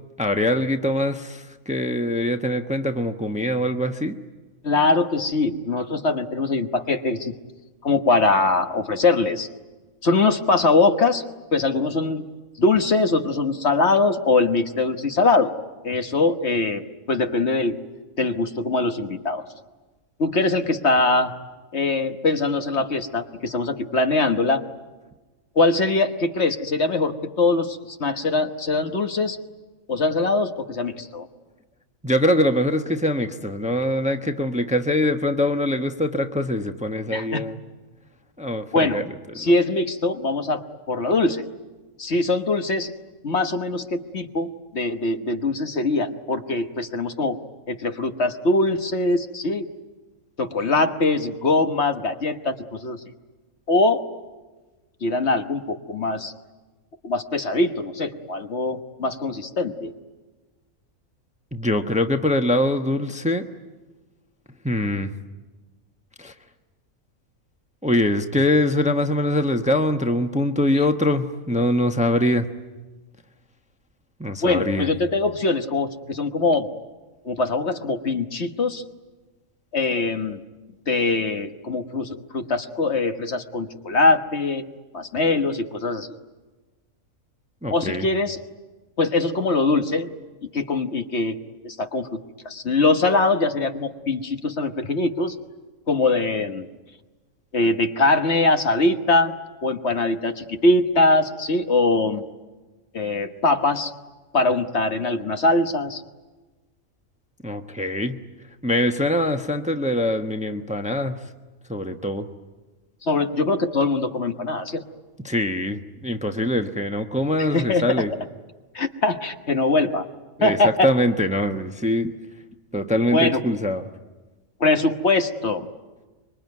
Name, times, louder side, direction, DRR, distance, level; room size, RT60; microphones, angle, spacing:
voice 1, 0.2-4.1 32.0-37.6 38.4-39.0 39.3-39.5 61.5-63.4 64.6-65.1 66.2-66.3 67.8-72.5 74.2-74.9 87.6-88.1 107.4-108.2 108.6-111.2 111.7-112.3 115.2-118.1 120.4-122.1 122.7-123.8, left 1 dB, 5° right, 6 dB, 1.0 m, -23 dB
voice 2, 4.6-7.3 7.8-9.5 10.0-11.2 11.5-12.3 12.6-15.5 15.8-17.8 18.2-19.4 20.2-21.3 21.7-24.6 25.5-29.4 29.9-31.3 37.1-37.4 38.7-39.0 39.3-41.5 42.0-42.9 43.2-47.4 47.7-49.7 50.4-53.0 53.7-54.0 55.0-56.3 57.0-59.9 70.7-70.8 74.4-76.7 77.2-78.8 79.7-80.4 80.9-84.6 84.9-86.2 87.7-88.4 89.0-90.1 90.5-91.4 91.6-92.1 92.4-95.3 95.9-96.6 97.5-99.3 99.6-102.2 102.9-103.9 104.3-106.0 113.0-114.8 117.4-118.1 118.7-120.1 120.4-120.9 123.1-123.4 124.6-125.7, left 3 dB, 55° left, 7 dB, 1.5 m, -22 dB
26.0 x 23.5 x 9.5 m, 1.2 s
omnidirectional pair, 1.4 m